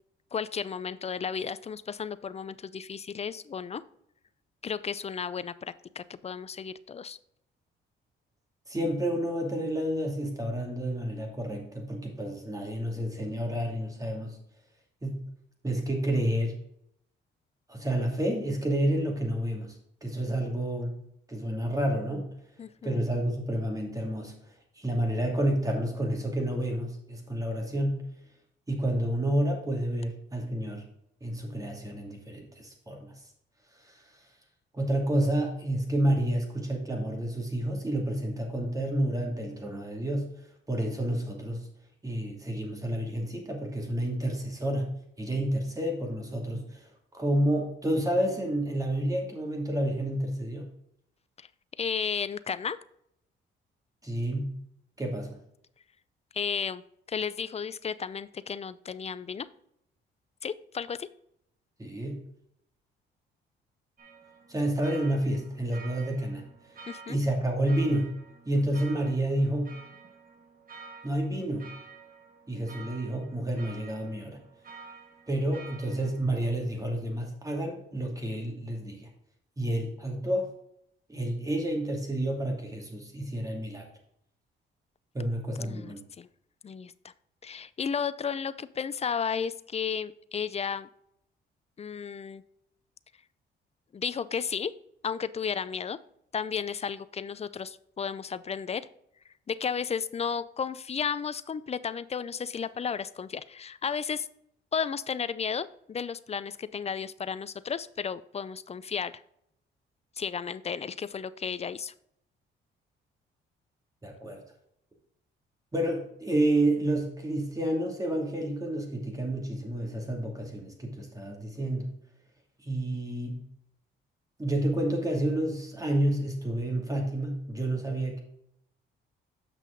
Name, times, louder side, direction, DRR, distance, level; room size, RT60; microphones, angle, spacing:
voice 1, 0.3-3.8 4.6-7.2 22.6-23.0 51.4-51.5 51.8-52.8 56.3-56.8 57.1-59.5 60.4-61.1 66.9-67.2 85.6-86.3 86.6-86.9 87.4-90.9 91.8-92.4 93.9-94.7 95.0-96.0 96.3-98.9 99.5-104.3 104.7-109.1 110.2-111.9, left 6 dB, 30° left, 16 dB, 0.5 m, -33 dB
voice 2, 8.7-14.4 15.0-15.3 15.6-16.6 17.7-19.8 20.0-21.0 21.3-22.3 22.8-24.3 24.8-28.1 28.7-30.8 31.2-33.1 33.8-34.0 34.7-40.3 40.7-41.6 42.0-50.7 54.0-54.6 55.0-55.4 61.8-62.2 64.5-66.4 67.1-68.2 68.5-69.7 71.0-71.7 72.5-74.4 75.3-79.1 79.6-80.5 81.1-83.8 85.1-86.0 114.0-114.4 115.7-121.9 122.6-123.4 124.4-128.2, right 1 dB, 15° right, 1 dB, 2.5 m, -29 dB
sound 1, 64.0-76.6, right 5 dB, 45° right, 2.1 m, -50 dB
7.7 x 6.1 x 3.9 m, 0.74 s
cardioid pair, 90°, 20 cm